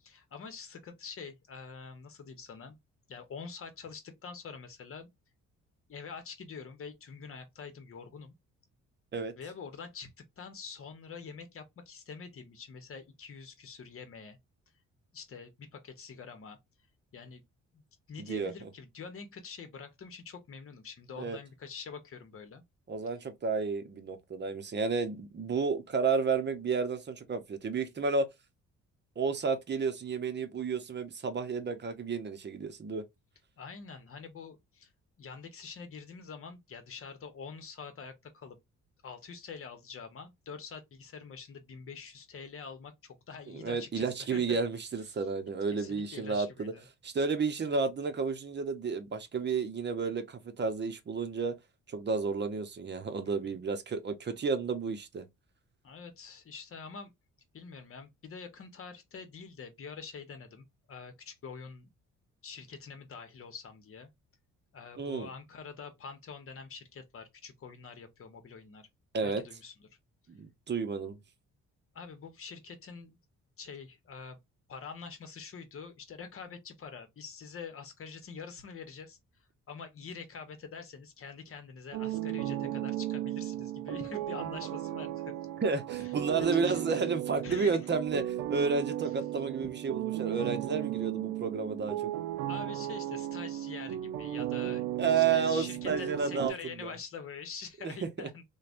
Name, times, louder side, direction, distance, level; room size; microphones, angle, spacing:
voice 1, 0.0-2.8 3.1-5.1 5.9-8.3 9.4-10.1 10.4-14.4 15.1-16.6 17.1-17.4 17.7-17.8 18.1-22.6 33.6-34.9 35.2-38.6 39.0-44.4 45.1-45.3 45.7-46.8 53.2-53.6 55.8-57.1 57.5-61.9 62.4-64.1 64.7-68.9 69.2-69.9 71.9-73.2 73.6-74.4 74.7-79.2 79.7-85.3 86.0-86.1 86.4-86.8 87.4-87.8 90.3-90.5 92.5-98.4, left 5 dB, 45° left, 1.0 m, -45 dB
voice 2, 22.9-28.3 29.2-33.0 43.5-46.7 47.0-51.6 51.9-55.2 65.0-65.3 69.1-69.4 70.3-71.1 85.6-88.2 88.5-92.1 95.0-96.9 97.8-98.3, right 5 dB, 35° right, 0.7 m, -31 dB
sound 1, 81.9-96.5, right 13 dB, 75° right, 0.5 m, -35 dB
3.1 x 2.3 x 2.5 m
cardioid pair, 90°, 30 cm